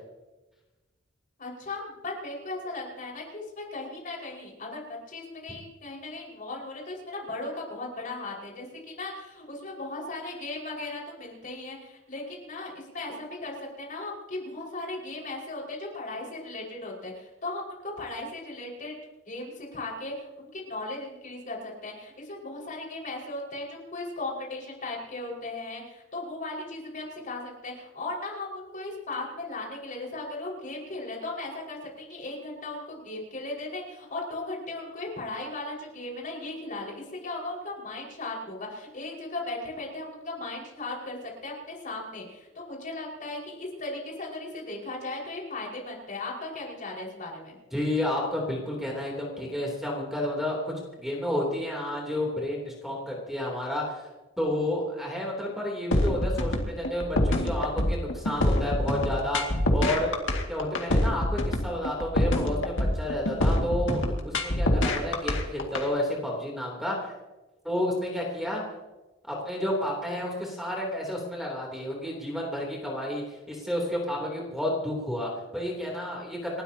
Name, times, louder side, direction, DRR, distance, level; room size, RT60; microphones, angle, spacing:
voice 1, 1.4-19.0 19.3-47.6, left 2 dB, 45° left, -2 dB, 5.2 m, -37 dB
voice 2, 47.7-50.7 51.0-54.1 54.4-59.4 59.7-60.2 60.5-67.1 67.6-68.6 69.3-76.6, left 1 dB, ahead, -2 dB, 3.2 m, -31 dB
sound 1, 55.9-65.8, left 1 dB, 70° left, 2.2 m, -25 dB
30.0 x 13.0 x 2.9 m, 1.1 s
head